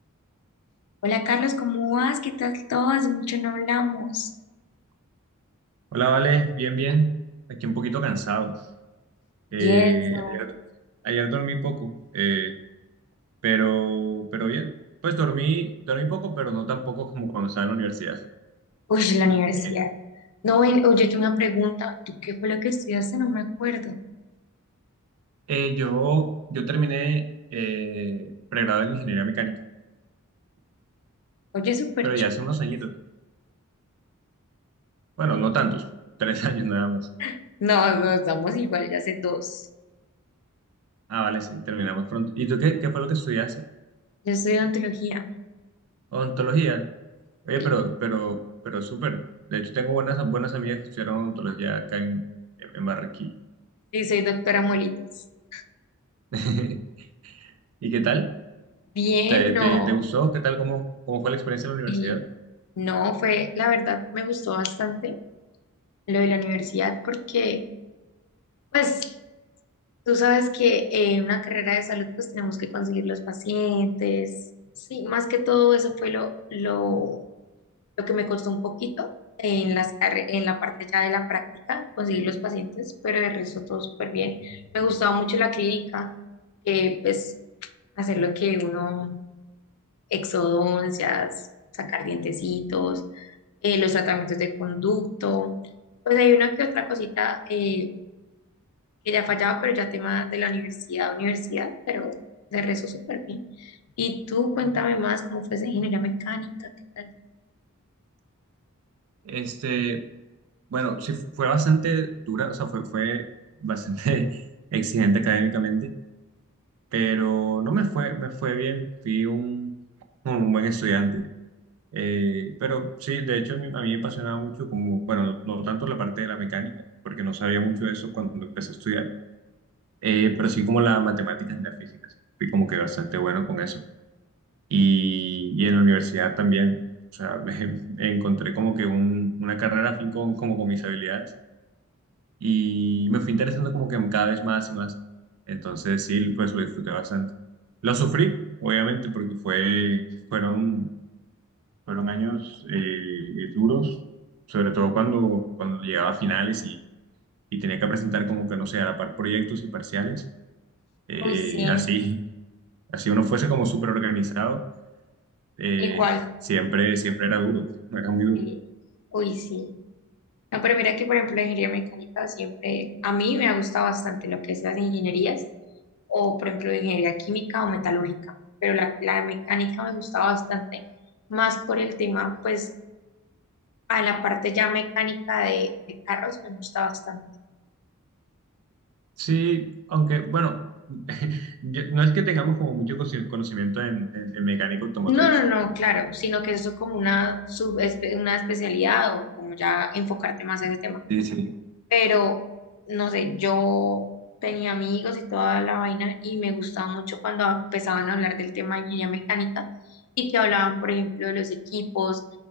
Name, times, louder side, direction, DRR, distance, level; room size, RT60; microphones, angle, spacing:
voice 1, 1.0-4.3 9.6-10.4 18.9-20.0 20.4-24.0 31.5-32.1 37.2-39.6 44.2-45.3 47.6-47.7 53.9-55.0 55.5-55.6 59.0-60.0 61.9-62.2 62.8-65.2 66.1-67.6 68.7-69.1 70.1-74.3 74.9-77.2 78.0-79.1 79.4-81.4 81.7-86.1 86.7-87.3 88.0-89.2 90.1-91.3 91.8-93.3 93.6-95.6 96.1-97.9 99.1-102.2 102.5-103.7 104.0-106.7 107.0-107.1 161.2-161.9 165.8-166.3 168.4-168.5 169.1-169.7 170.5-175.4 176.1-178.2 178.6-180.8 181.3-182.7 183.9-187.3 195.1-201.0 201.9-202.5 202.9-204.1 204.4-209.7 210.2-212.2, left 5 dB, 90° left, 10 dB, 0.4 m, -25 dB
voice 2, 5.9-7.1 7.5-8.5 9.5-10.5 11.0-12.5 13.4-14.7 15.0-18.2 19.5-19.7 25.5-27.2 27.5-29.6 32.0-32.9 35.2-35.8 36.2-37.1 41.1-43.5 46.1-46.8 47.5-48.4 48.6-49.2 49.5-52.2 52.6-53.3 56.3-56.8 57.2-57.5 57.8-58.3 59.3-62.2 109.3-110.0 110.7-113.3 113.6-114.4 114.7-115.9 116.9-119.7 120.2-121.3 121.9-126.7 127.0-129.1 130.0-131.7 132.4-133.8 134.7-136.8 137.1-141.3 142.4-144.9 145.5-147.3 147.8-150.0 150.3-150.9 151.9-154.0 154.5-156.8 157.5-160.2 161.1-162.2 162.9-164.6 165.6-166.0 166.5-168.4 189.2-190.6 190.9-195.3 201.1-201.5, right 5 dB, 70° right, 7 dB, 0.3 m, -25 dB
4.5 x 2.2 x 4.3 m, 1.1 s
head